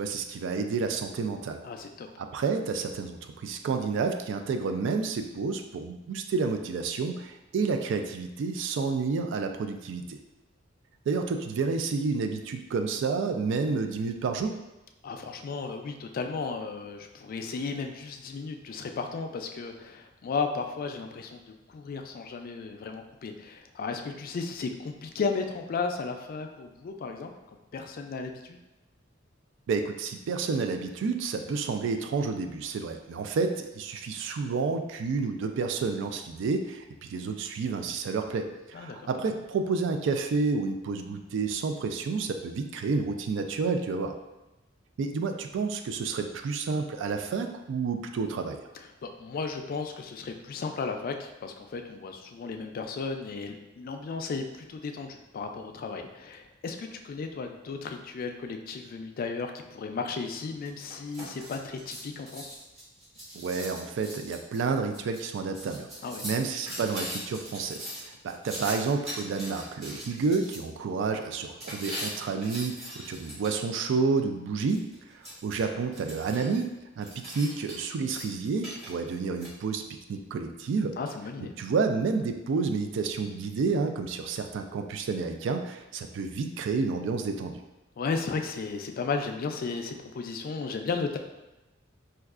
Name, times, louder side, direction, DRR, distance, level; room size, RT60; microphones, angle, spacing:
voice 1, 0.0-1.6 2.2-10.2 11.1-14.6 29.7-44.1 45.0-48.6 63.3-65.9 66.2-74.9 75.1-79.8 80.1-81.0 81.6-87.6, right 4 dB, 65° right, 6 dB, 0.3 m, -30 dB
voice 2, 1.6-2.1 15.0-27.3 27.7-28.6 31.4-31.6 38.7-39.3 49.0-62.6 66.0-66.3 71.1-71.2 81.0-81.5 88.0-91.2, left 4 dB, 45° left, 4 dB, 0.3 m, -34 dB
sound 1, 60.7-70.6 71.6-73.8 74.7-76.6 77.0-77.9 78.1-79.5, equal, 35° right, 1.3 m, -40 dB
4.4 x 2.3 x 2.4 m, 1.0 s
head